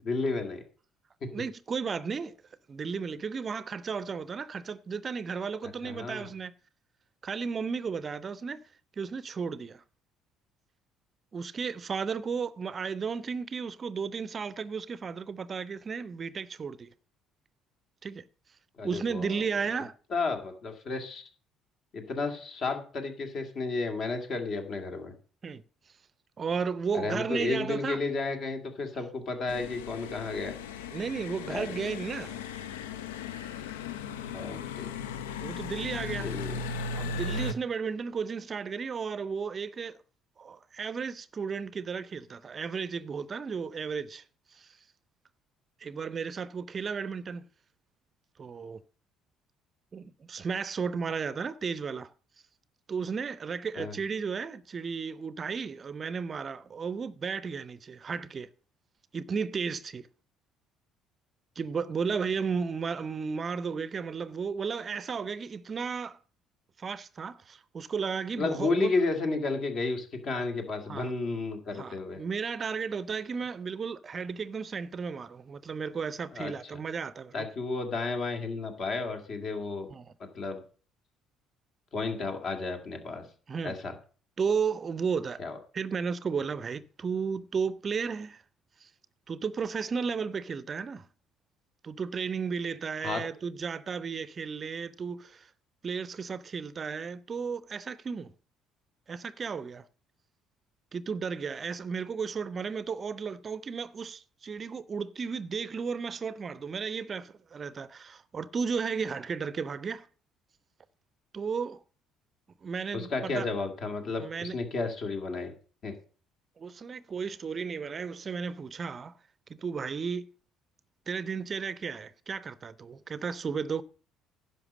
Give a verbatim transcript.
दिल्ली में नहीं नहीं कोई बात नहीं, दिल्ली में, क्योंकि वहां खर्चा वर्चा होता ना, खर्चा देता नहीं, घर वालों को तो नहीं बताया उसने, खाली मम्मी को बताया था उसने कि उसने छोड़ दिया। उसके फादर को, आई डोंट थिंक कि उसको दो तीन साल तक भी उसके फादर को पता है कि इसने बीटेक छोड़ दी, ठीक है। उसने दिल्ली आया, मतलब फ्रेश, इतना शार्प तरीके से इसने ये मैनेज कर लिया अपने घर में। और वो घर नहीं जाता था, के लिए जाए कहीं तो फिर सबको पता है कि कौन कहाँ गया। नहीं नहीं वो घर गए ना, वो तो दिल्ली आ गया। अब दिल्ली उसने बैडमिंटन कोचिंग स्टार्ट करी और वो एक एवरेज स्टूडेंट की तरह खेलता था। एवरेज एक होता है ना जो एवरेज। एक बार मेरे साथ वो खेला बैडमिंटन, तो स्मैश शॉट मारा जाता है ना तेज वाला, तो उसने रैकेट, चिड़ी जो है, चिड़ी उठाई और मैंने मारा और वो बैठ गया नीचे हट के, इतनी तेज थी कि बोला भैया मार दोगे क्या, मतलब वो मतलब ऐसा हो गया कि इतना फास्ट था, उसको लगा कि गोली के जैसे निकल के गई उसके कान के पास। हाँ, बंद करते हाँ, हुए। मेरा टारगेट होता है कि मैं बिल्कुल हेड के एकदम सेंटर में मारूं, मतलब मेरे को ऐसा फील आता, मजा आता है, ताकि वो दाएं बाएं हिल ना पाए और सीधे वो मतलब पॉइंट आ जाए अपने पास, ऐसा तो वो होता है। फिर मैंने उसको बोला भाई तू तो प्लेयर है, तू तो प्रोफेशनल लेवल पे खेलता है ना, तू तो ट्रेनिंग भी लेता है, तू जाता भी है खेलने, तू प्लेयर्स के साथ खेलता है, तो ऐसा क्यों, ऐसा क्या हो गया कि तू डर गया। ऐसा मेरे को कोई शॉट मारे मैं तो और लगता हूँ कि मैं उस चिड़ी को उड़ती हुई देख लूं और मैं शॉट मार दूं, मेरा ये प्रेफर रहता है। और तू जो है कि हट के डर के भाग गया। तो मैंने उसका क्या जवाब था, मतलब उसने क्या स्टोरी बनाई? उसने कोई स्टोरी नहीं बनाई। उससे मैंने पूछा कि तू भाई तेरा दिनचर्या क्या है, क्या करता है? तो कहता है सुबह दो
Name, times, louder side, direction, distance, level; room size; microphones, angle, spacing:
voice 1, 0.0-0.6 1.2-1.3 5.6-6.3 18.8-19.5 20.1-21.2 21.9-25.1 26.9-30.5 31.5-31.8 34.3-34.9 36.2-36.6 53.8-53.9 68.4-72.2 76.3-76.5 77.3-79.9 80.2-80.6 81.9-83.2 83.6-83.9 85.4-85.6 93.0-93.2 112.9-115.5 115.8-116.0, left 3 dB, 50° left, 2.1 m, -32 dB
voice 2, 1.3-2.3 2.7-6.5 7.2-8.6 9.0-9.8 11.3-16.9 18.0-18.2 18.8-19.9 25.4-25.6 26.4-28.0 30.9-32.4 35.4-36.3 36.9-40.0 40.4-44.2 44.5-44.8 45.8-47.4 48.4-48.8 49.9-52.1 52.9-58.5 59.1-60.0 61.6-66.2 66.8-68.9 70.9-71.1 71.7-77.5 79.9-80.1 83.5-83.8 84.4-85.4 85.7-88.4 88.8-88.9 89.3-91.1 91.8-95.5 95.8-98.3 99.1-99.8 100.9-110.1 111.3-111.8 112.6-113.5 114.2-114.5 116.6-119.1 119.5-120.3 121.1-123.8, right 5 dB, 40° right, 0.5 m, -34 dB
sound 1, 29.5-37.5, left 4 dB, 80° left, 0.5 m, -37 dB
10.5 x 5.7 x 6.3 m
hypercardioid pair, 55°, 0 cm